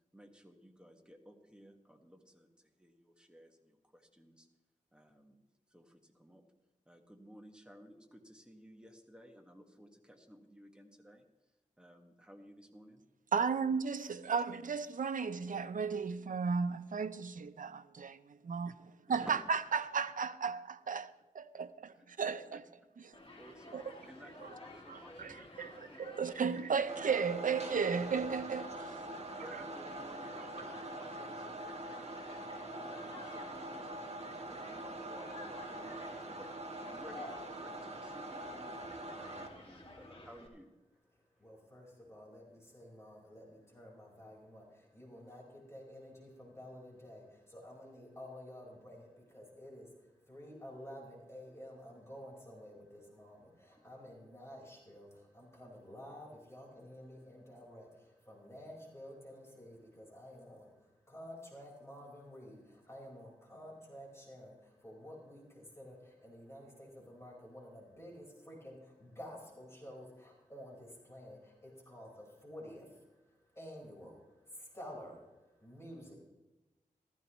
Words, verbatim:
Make sure you guys get up here. I'd love to, to hear your shares and your questions. Um, feel free to come up. Uh, good morning, Sharon. It was good to see you yesterday, and I look forward to catching up with you again today. Um, how are you this morning? I'm just I'm just running to get ready for um, a photo shoot that I'm doing with Mark. Thank you, thank you. Say, Mom, let me turn my volume up. You will not get that energy from Bella today. So I'm going to need all of y'all to bring it because it is three eleven a m I'm going somewhere with this, Mama. I'm in Nashville. I'm coming live, if y'all can hear me, in direct from Nashville, Tennessee, because I am on contract Marvin Reed. I am on contract Sharon for what we consider in the United States of America one of the biggest freaking gospel shows on this planet. It's called the fortieth Annual Stellar Music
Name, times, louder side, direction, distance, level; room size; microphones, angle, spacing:
voice 1, 0.1-2.5 2.8-4.5 4.9-5.4 5.7-6.4 6.9-11.3 11.8-13.0 19.1-19.9 22.2-22.6 23.4-26.2 28.9-32.2 32.6-36.5 36.9-40.7 53.8-53.9, equal, 5° right, 1.7 m, -56 dB
voice 2, 13.3-22.6 23.0-23.2 23.7-23.9 24.4-24.6 24.9-29.0 29.5-29.6 30.4-30.5, right 5 dB, 70° right, 0.7 m, -35 dB
Human group actions, 23.1-40.5, left 2 dB, 40° left, 2.7 m, -53 dB
sound 1, 26.9-39.5, right 1 dB, 50° right, 1.7 m, -44 dB
voice 3, 41.4-76.1, equal, 20° left, 4.7 m, -51 dB
15.0 x 14.5 x 3.1 m
wide cardioid pair, 80°, 14 cm